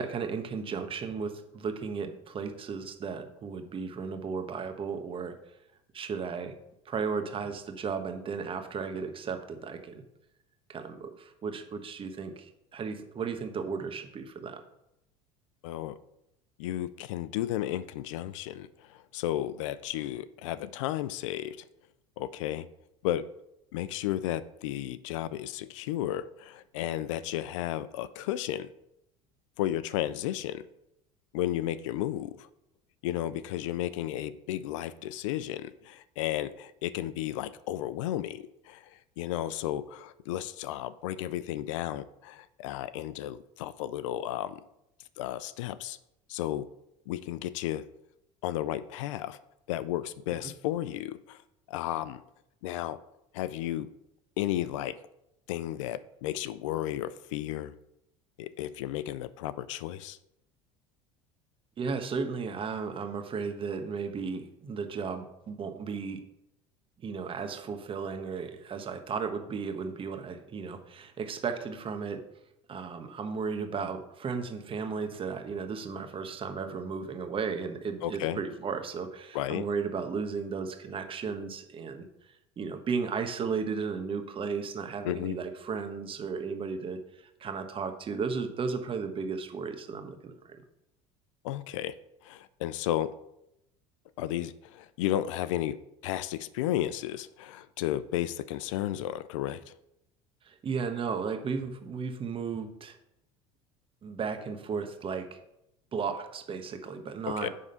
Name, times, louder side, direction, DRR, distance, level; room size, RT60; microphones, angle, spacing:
voice 1, 0.0-5.3 5.9-6.5 6.8-10.0 10.7-14.6 50.4-50.5 61.8-66.2 67.0-72.2 72.7-82.0 82.6-87.0 87.4-90.6 100.4-103.0 104.0-105.4 105.9-107.5, right 5 dB, 35° right, 6 dB, 1.2 m, -35 dB
voice 2, 15.6-16.0 16.6-21.6 22.2-22.7 23.0-23.3 23.7-28.7 29.6-30.7 31.3-32.5 33.0-38.9 39.2-44.6 45.2-46.0 46.3-46.7 47.1-47.9 48.4-49.4 49.7-51.4 51.7-52.2 52.6-53.0 53.3-53.9 54.4-55.0 55.5-57.7 58.4-60.2 78.0-78.4 79.3-79.6 85.0-85.4 91.4-91.9 92.2-93.1 94.2-95.8 96.0-99.7 107.3-107.5, left 13 dB, 85° left, 17 dB, 0.5 m, -33 dB
9.6 x 3.7 x 5.6 m, 0.84 s
supercardioid pair, 95°, 16 cm